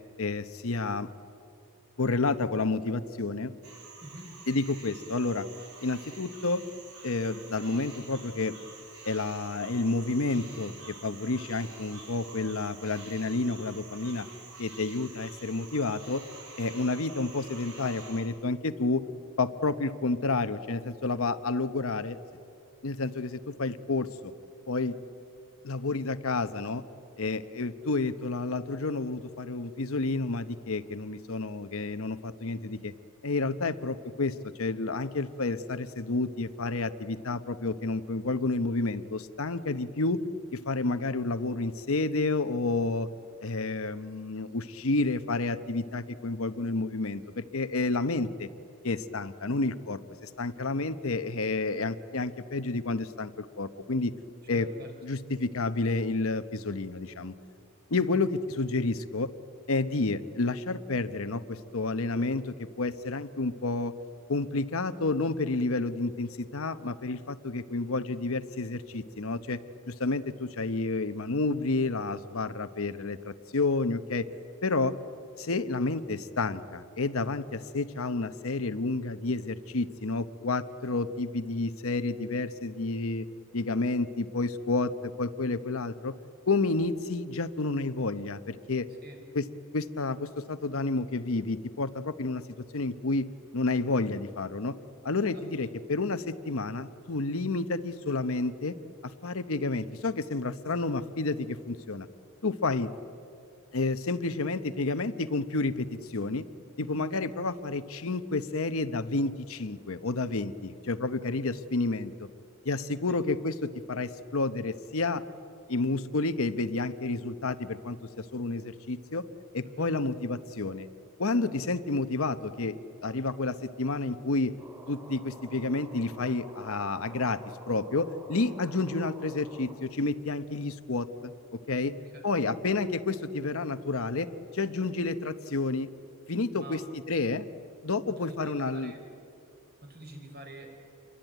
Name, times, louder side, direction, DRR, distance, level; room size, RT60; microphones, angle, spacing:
voice 1, 0.2-1.1 2.0-3.5 4.5-5.5 5.8-6.6 7.0-8.5 9.0-14.3 14.6-16.2 16.6-19.0 19.4-22.2 22.8-24.3 24.7-25.0 25.6-26.8 27.2-32.9 33.2-40.2 40.5-43.1 43.4-48.5 48.8-54.1 54.5-54.7 55.0-57.3 57.9-59.3 59.7-63.9 64.3-69.6 69.9-74.3 74.6-74.9 75.4-83.3 83.5-86.1 86.5-88.9 89.3-89.4 89.7-92.4 92.7-93.3 93.5-94.8 95.0-98.8 99.0-102.1 102.4-102.9 103.7-106.4 106.8-112.3 112.6-115.2 115.7-119.2 119.5-120.9 121.2-122.8 123.0-124.5 124.9-127.4 127.7-131.3 131.7-131.9 132.2-134.3 134.5-135.9 136.3-136.8 137.1-137.5 137.8-138.9, left 3 dB, 65° left, 11 dB, 0.9 m, -30 dB
sound 1, 3.6-18.2, right 4 dB, 75° right, 7.6 m, -48 dB
voice 2, 54.5-54.9 58.0-58.2 89.0-89.2 95.2-95.4 106.8-107.0 112.7-112.8 113.1-113.2 119.6-119.9 131.8-132.3 136.5-136.8 138.0-139.0 139.8-140.7, right 1 dB, 45° right, 3 dB, 5.1 m, -47 dB
sound 2, 124.6-129.7, right 1 dB, 20° right, 5.1 m, -49 dB
28.0 x 23.0 x 9.2 m, 2.6 s
head